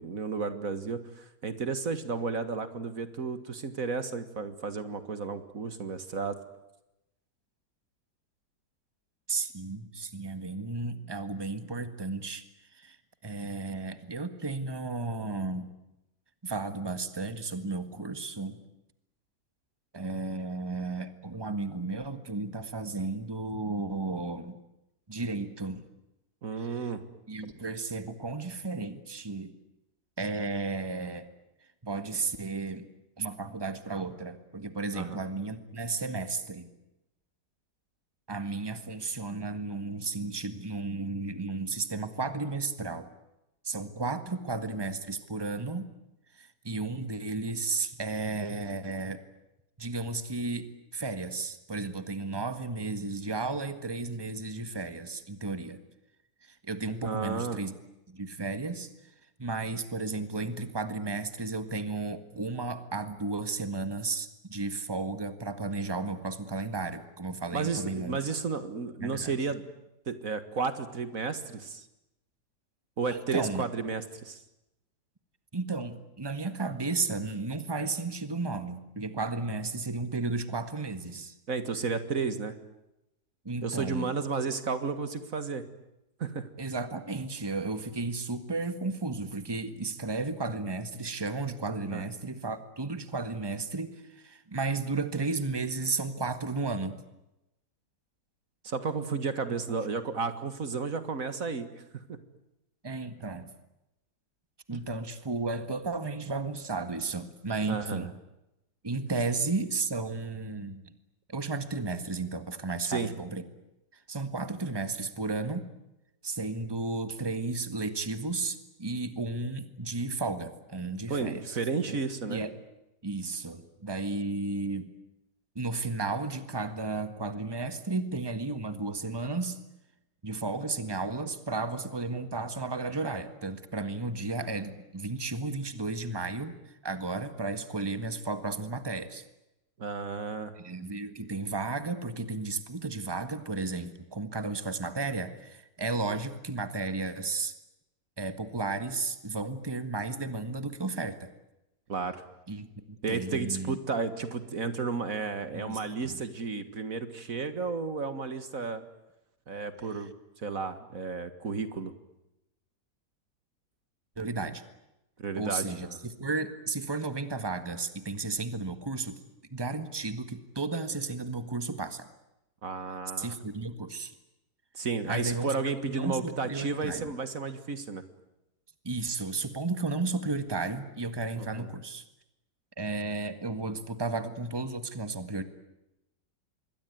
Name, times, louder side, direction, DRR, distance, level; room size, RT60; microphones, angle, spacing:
voice 1, 0.0-6.4 26.4-27.0 34.9-35.2 57.0-57.6 67.5-69.6 70.1-71.9 73.0-74.4 81.5-82.5 83.6-85.6 86.2-86.5 91.9-92.0 98.6-101.7 101.9-102.2 104.7-104.8 107.7-108.1 112.8-113.1 121.1-122.4 139.8-140.6 151.9-152.2 153.0-158.8 159.5-160.1 160.4-161.9 165.2-166.0 172.6-173.4 174.7-178.0 181.4-181.7, right 4 dB, 55° right, 11 dB, 2.2 m, -33 dB
voice 2, 9.3-12.4 12.7-13.0 13.2-15.7 16.4-18.6 19.9-24.6 25.1-25.9 26.6-26.9 27.3-29.5 30.2-31.3 31.8-32.9 33.2-36.7 38.3-43.1 43.6-45.9 46.3-49.2 49.8-55.8 56.4-57.7 58.1-58.9 59.4-68.2 69.0-69.3 73.1-73.6 75.5-81.3 83.5-84.1 86.6-97.0 102.8-103.5 104.7-108.1 108.8-110.9 111.3-113.5 113.9-115.7 116.2-121.6 122.3-122.6 123.0-124.9 125.6-129.6 130.2-139.3 140.6-147.5 148.2-151.3 152.5-153.8 155.5-156.2 164.2-164.6 165.3-169.2 169.5-172.1 173.2-174.1 175.0-175.5 175.8-177.1 178.8-182.0 182.8-185.4, right 3 dB, 15° right, 10 dB, 1.6 m, -33 dB
26.5 x 22.0 x 9.4 m, 0.91 s
omnidirectional pair, 1.8 m